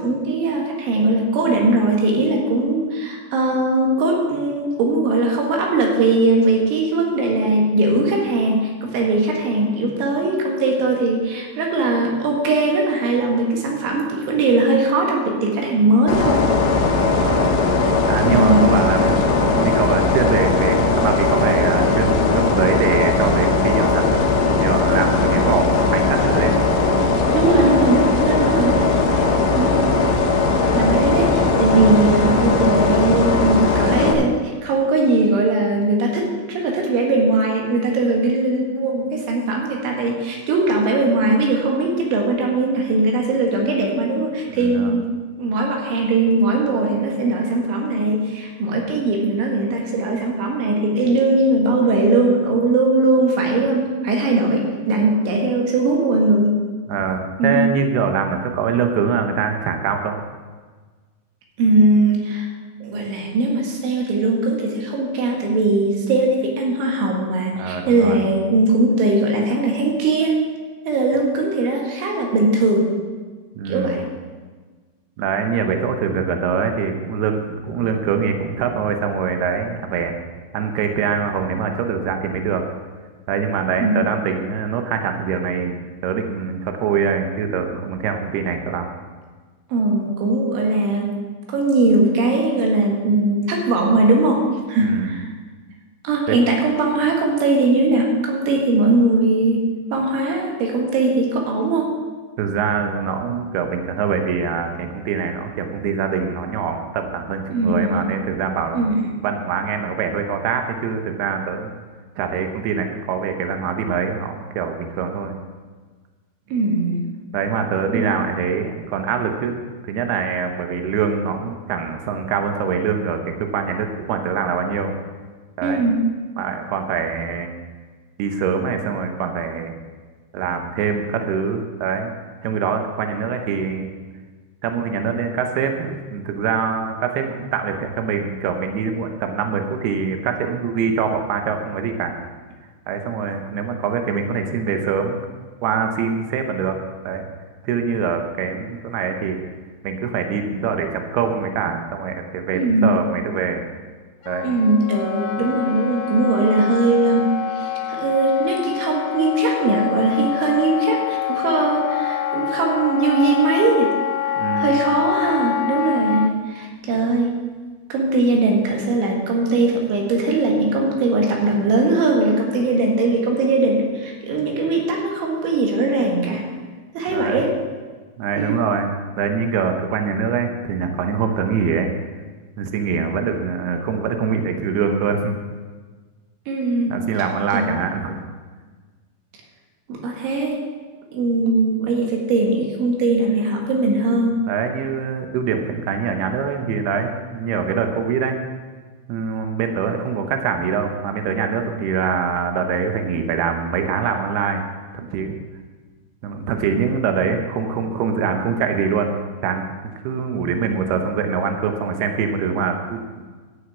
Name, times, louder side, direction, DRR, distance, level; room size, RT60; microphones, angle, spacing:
voice 1, 0.0-16.5 18.2-18.8 27.3-29.0 29.6-29.9 30.7-56.7 57.4-57.6 61.6-62.5 62.8-70.4 70.9-72.9 73.7-74.1 83.8-84.0 89.7-95.3 96.0-101.9 107.5-108.0 108.7-109.1 116.5-117.1 117.9-118.1 125.6-126.0 152.6-153.0 154.4-164.0 164.5-167.4 167.9-176.5 176.9-177.6 178.4-178.6 186.5-186.9 187.5-187.7 189.9-190.7 191.1-194.4, right 2 dB, 90° right, 0 dB, 4.2 m, -19 dB
sound 1, 16.1-34.1, left 3 dB, 65° left, 2.3 m, -18 dB
voice 2, 16.8-17.5 18.1-24.2 24.6-26.7 28.4-28.7 44.5-45.0 56.9-60.2 67.6-68.2 73.6-74.0 75.2-80.1 80.5-82.6 83.3-85.7 86.0-88.9 94.8-95.2 96.3-96.4 102.4-108.9 109.2-111.7 112.2-115.4 117.3-119.6 119.9-125.0 125.6-125.8 126.4-127.5 128.2-129.7 130.3-132.1 132.4-133.9 134.6-142.3 142.9-145.2 145.6-146.8 147.0-147.3 147.6-149.4 149.8-153.6 154.3-154.5 164.4-164.8 177.1-177.5 178.2-181.9 182.6-185.4 186.9-188.2 194.5-198.4 199.1-204.6 204.9-205.3 206.2-209.1 209.4-209.7 210.0-213.2, right 6 dB, 75° right, 5 dB, 2.7 m, -23 dB
Wind instrument woodwind instrument, 154.2-166.3, left 12 dB, 85° left, 2.9 m, -26 dB
11.5 x 6.4 x 8.3 m, 1.4 s
omnidirectional pair, 5.2 m